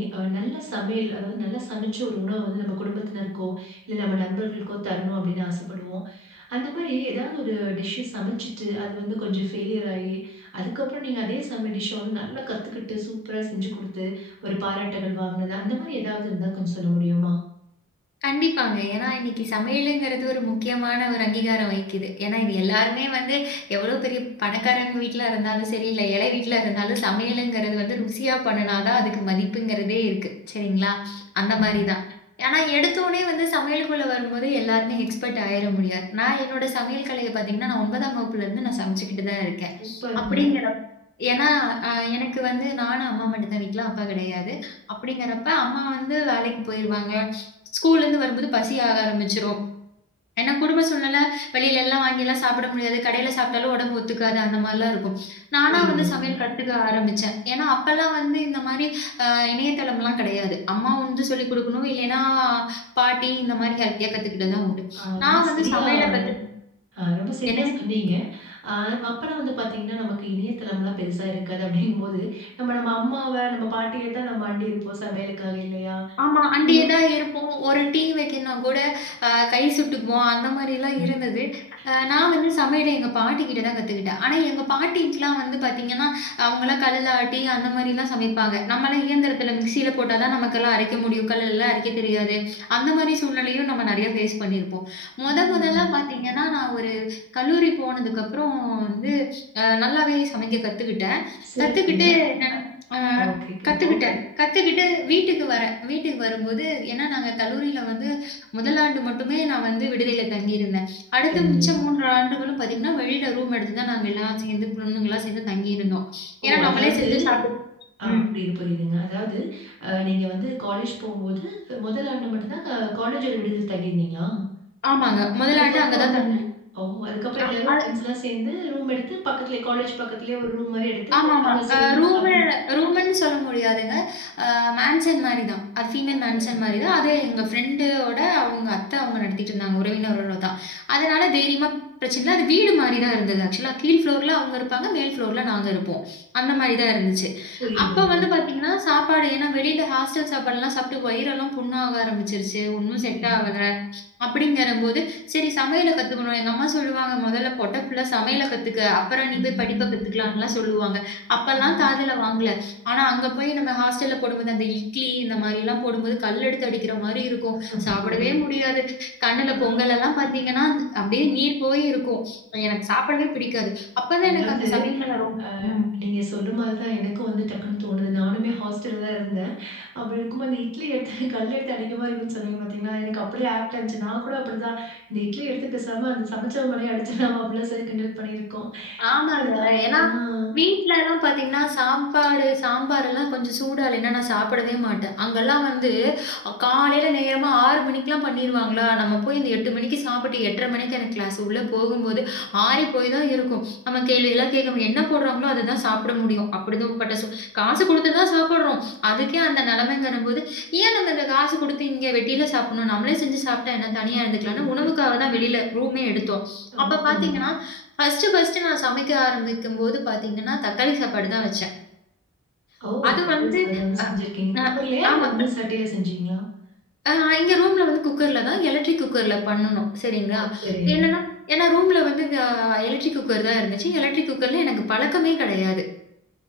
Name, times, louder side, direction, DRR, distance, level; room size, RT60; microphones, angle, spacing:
voice 1, 0.0-17.4 31.5-31.9 39.8-40.5 55.7-56.3 64.9-66.3 66.9-76.0 76.6-76.9 80.9-81.1 95.2-95.9 101.5-102.2 102.5-102.6 103.1-104.2 111.3-111.8 116.4-117.3 118.0-124.4 125.5-126.4 126.7-132.4 136.3-136.5 147.6-148.3 153.0-153.5 159.3-160.0 161.5-161.9 167.7-168.4 169.5-169.8 174.2-174.8 175.4-189.0 189.3-189.7 190.0-190.6 214.4-214.9 216.7-217.4 222.8-226.4 230.3-231.1, equal, 70° right, -1 dB, 0.8 m, -27 dB
voice 2, 18.2-32.0 32.4-40.7 41.2-44.7 45.0-47.5 47.7-49.6 50.4-66.2 67.5-67.7 76.2-102.6 102.9-103.3 103.6-104.1 104.4-117.5 118.0-118.3 124.8-126.4 127.4-127.8 131.1-141.7 142.0-175.4 175.6-175.9 189.0-190.1 190.5-221.7 223.0-224.1 224.5-224.7 225.0-225.3 227.0-231.2 231.5-235.8, left 3 dB, 45° left, 4 dB, 0.4 m, -22 dB
3.8 x 3.1 x 2.2 m, 0.76 s
head